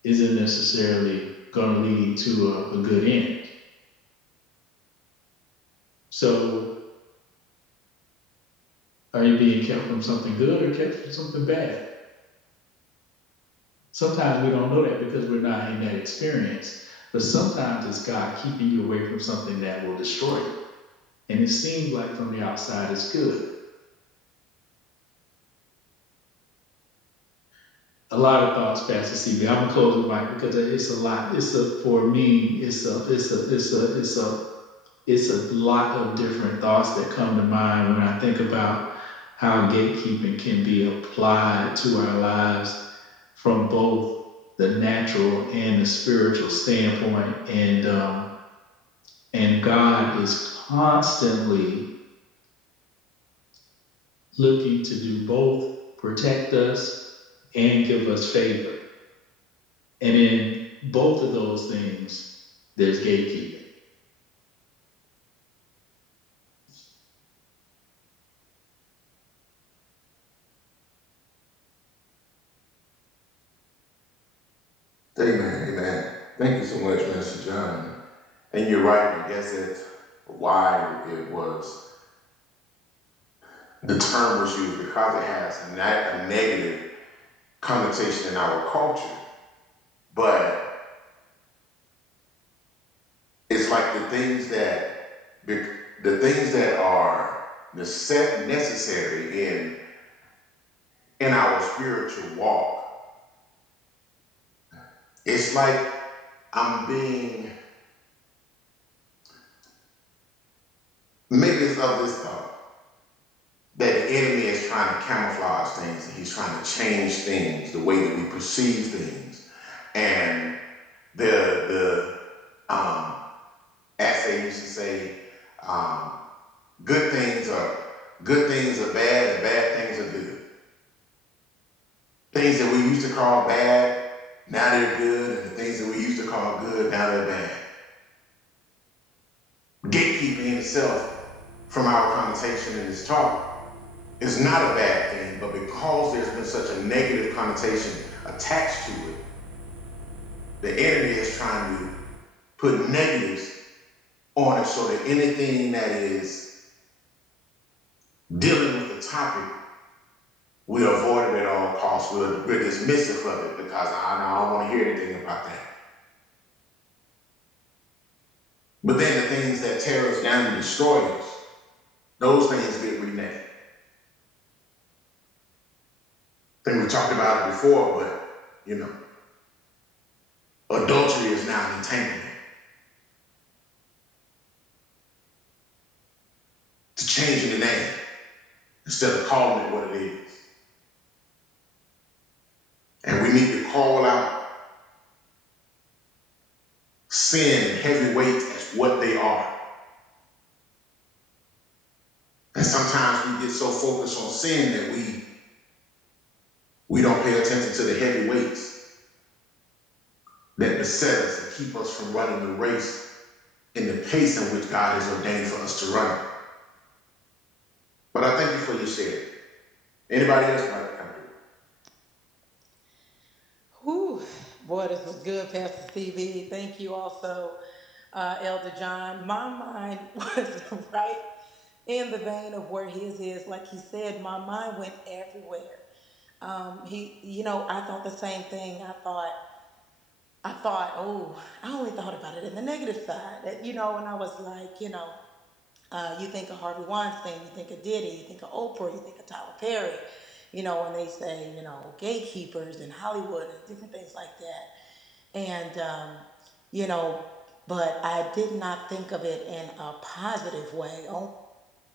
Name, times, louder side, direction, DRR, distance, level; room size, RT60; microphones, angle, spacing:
voice 1, 0.0-1.3 1.5-3.3 6.1-6.7 9.1-11.8 13.9-20.5 21.3-23.5 28.1-34.3 35.1-42.7 43.4-44.0 44.6-48.2 49.3-51.8 54.3-55.5 56.0-56.9 57.5-58.7 60.0-60.6 60.8-62.2 62.8-63.4, left 4 dB, 85° left, -2 dB, 0.5 m, -22 dB
voice 2, 75.2-76.1 76.4-77.9 78.5-79.9 80.3-81.7 83.4-83.6 83.8-86.8 87.6-89.2 90.1-90.5 93.5-94.8 95.4-95.6 96.0-97.4 97.7-99.7 101.2-102.7 104.7-104.8 105.3-105.8 106.5-107.5 111.3-112.5 113.7-120.5 121.1-122.1 122.7-123.1 124.0-125.1 125.6-126.1 126.8-127.7 128.2-130.3 132.3-133.9 134.5-137.6 139.8-141.0 141.7-143.3 144.2-149.1 150.6-151.9 152.6-153.5 154.4-156.4 158.3-159.5 160.7-165.6 168.8-171.3 172.2-173.4 176.6-178.1 178.7-178.9 180.7-182.3 187.0-187.9 188.9-190.1 193.0-194.3 197.1-199.5 202.5-205.1 206.9-208.7 210.6-213.0 213.7-216.2 218.1-219.2 220.1-221.1, left 2 dB, 45° left, -3 dB, 0.9 m, -23 dB
sound 1, 140.2-152.2, equal, 90° right, 0.4 m, -41 dB
voice 3, 223.7-231.2 231.9-235.8 236.4-239.4 240.4-245.2 245.9-255.1 255.3-256.2 256.7-257.3 257.7-261.3, right 2 dB, 20° right, 5 dB, 0.3 m, -33 dB
3.5 x 2.5 x 2.5 m, 1.2 s
hypercardioid pair, 75°, 0 cm